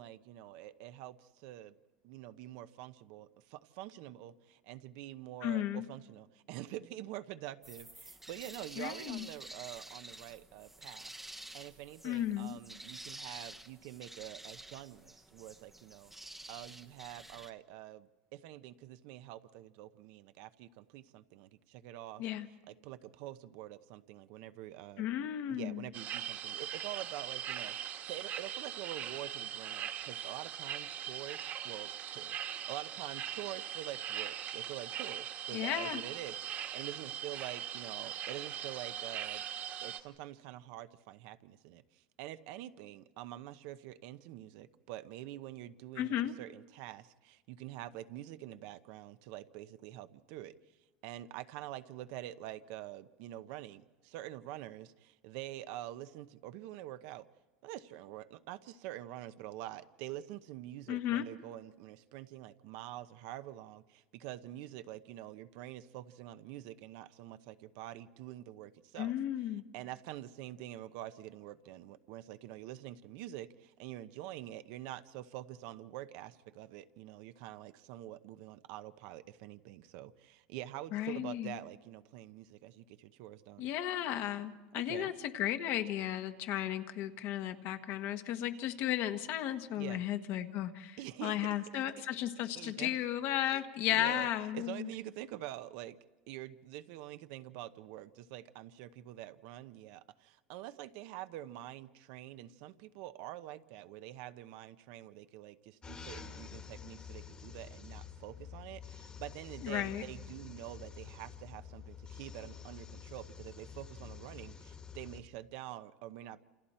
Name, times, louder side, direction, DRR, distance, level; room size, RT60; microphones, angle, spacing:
voice 1, 0.0-1.7 2.0-11.1 11.5-16.1 16.5-22.2 22.7-25.1 25.5-39.4 39.8-50.5 51.0-57.3 57.6-69.1 69.7-83.7 84.9-85.1 89.8-90.0 91.0-91.3 92.5-93.0 93.5-93.6 93.9-96.0 96.3-116.4, right 14 dB, 60° right, 11 dB, 0.9 m, -46 dB
voice 2, 5.4-5.9 8.8-9.2 12.0-12.6 22.2-22.5 25.0-25.8 35.5-36.0 46.0-46.3 60.9-61.3 69.0-69.7 80.9-81.6 83.6-94.9 109.6-110.0, left 12 dB, 50° left, 8 dB, 1.3 m, -34 dB
Baby pionus (parrots) screaming, 7.6-17.5, right 1 dB, 5° right, 0.9 m, -50 dB
sound 1, 25.9-40.0, right 9 dB, 40° right, 1.6 m, -41 dB
sound 2, 105.8-115.2, left 7 dB, 20° left, 1.5 m, -49 dB
28.0 x 28.0 x 4.4 m, 1.2 s
supercardioid pair, 150°, 5 cm